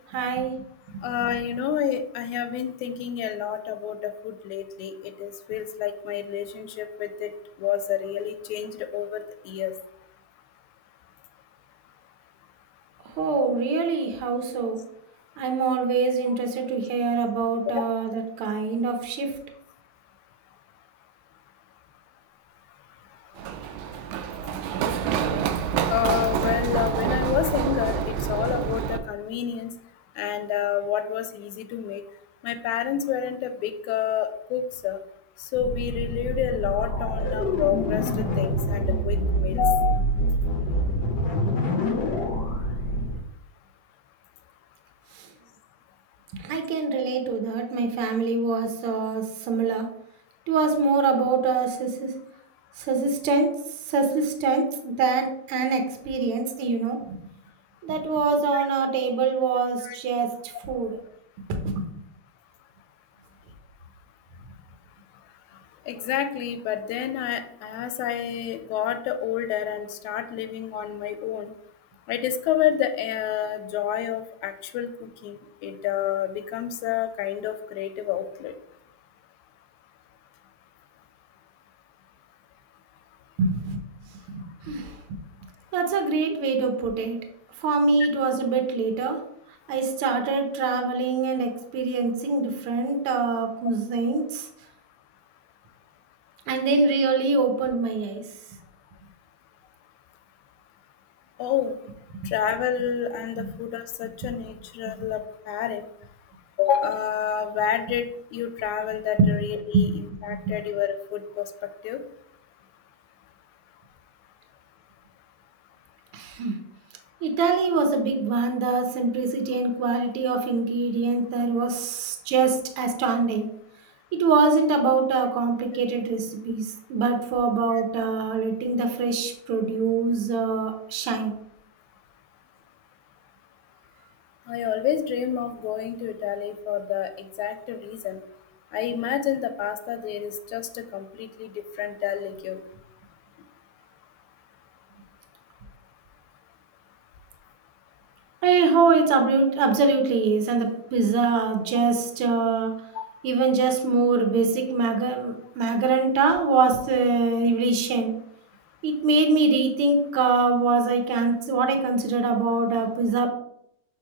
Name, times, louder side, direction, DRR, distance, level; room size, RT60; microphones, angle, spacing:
voice 1, 0.1-0.5 0.9-1.0 13.2-14.8 15.4-19.3 46.3-49.9 50.5-52.1 52.8-53.5 53.9-57.2 57.8-60.3 60.6-61.0 61.6-62.0 83.4-83.8 84.3-85.2 85.7-87.2 87.6-89.2 89.7-94.5 96.5-98.2 102.2-102.3 103.4-103.5 104.9-105.1 109.2-109.3 109.7-110.5 116.1-116.6 117.2-123.5 124.2-131.3 148.4-152.7 153.2-158.1 158.8-163.3, right 4 dB, 65° right, 5 dB, 1.5 m, -24 dB
voice 2, 1.0-4.9 5.2-7.3 7.6-9.2 9.5-9.7 25.9-29.7 30.2-32.0 32.4-35.0 35.5-40.0 58.5-58.7 59.8-60.0 65.9-71.5 72.1-74.9 75.2-78.5 101.4-101.7 102.3-105.2 105.5-105.8 106.6-111.4 111.8-112.0 134.5-137.1 137.4-138.2 138.7-141.5 141.8-142.6 153.0-153.1, left 10 dB, 85° left, 10 dB, 2.0 m, -28 dB
Run, 23.4-29.0, right 8 dB, 80° right, 1.8 m, -27 dB
sound 1, 35.5-43.2, equal, 55° left, 1.2 m, -26 dB
8.1 x 4.6 x 3.0 m, 0.73 s
omnidirectional pair, 3.4 m